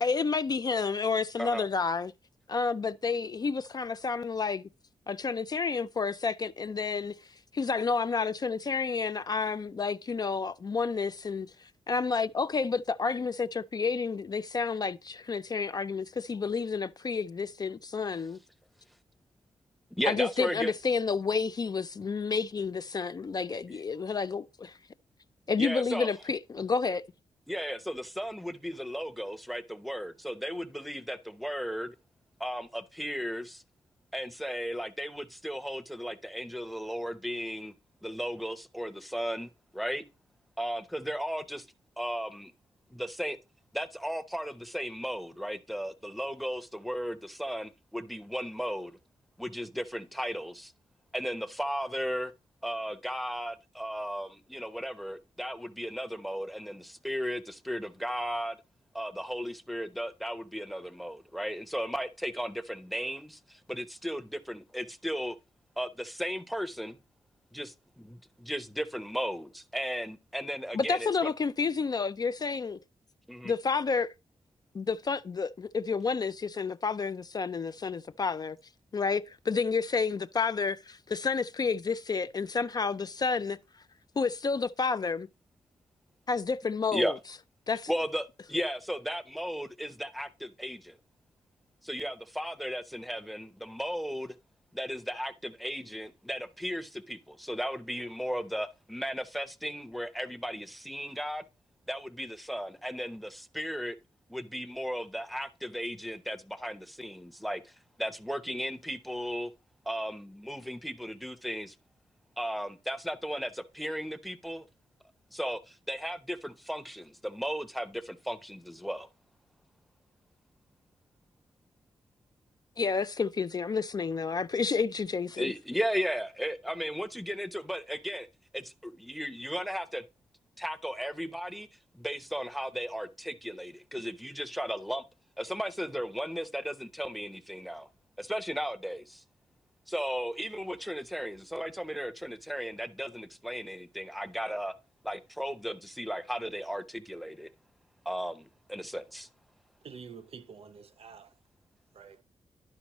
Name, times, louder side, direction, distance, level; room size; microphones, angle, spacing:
voice 1, 0.0-2.1 2.5-4.7 5.1-7.2 7.5-18.4 20.0-24.7 25.5-27.0 70.7-72.8 73.4-74.1 74.7-78.6 78.9-83.6 84.2-85.3 86.3-87.1 87.7-87.9 122.8-125.5, left 5 dB, 35° left, 0.3 m, -30 dB
voice 2, 20.0-20.7 23.7-23.8 25.6-26.1 27.5-31.9 32.4-33.6 34.1-37.7 38.0-40.0 40.6-41.7 42.0-42.5 42.9-43.4 43.7-49.0 49.4-50.7 51.1-52.3 52.6-58.6 58.9-65.4 65.8-67.0 67.5-71.3 73.3-73.5 86.9-87.2 87.9-91.0 91.8-94.3 94.7-101.4 101.9-104.0 104.3-107.7 108.0-109.5 109.9-111.7 112.4-114.7 115.3-119.1 125.4-128.3 128.5-130.0 130.6-131.7 131.9-135.0 135.4-137.9 138.2-139.2 139.9-144.7 145.0-147.5 148.1-149.3, equal, ahead, 0.7 m, -35 dB
voice 3, 149.8-151.4 151.9-152.2, right 6 dB, 60° right, 0.6 m, -48 dB
11.5 x 5.2 x 3.0 m
wide cardioid pair, 125°, 11 cm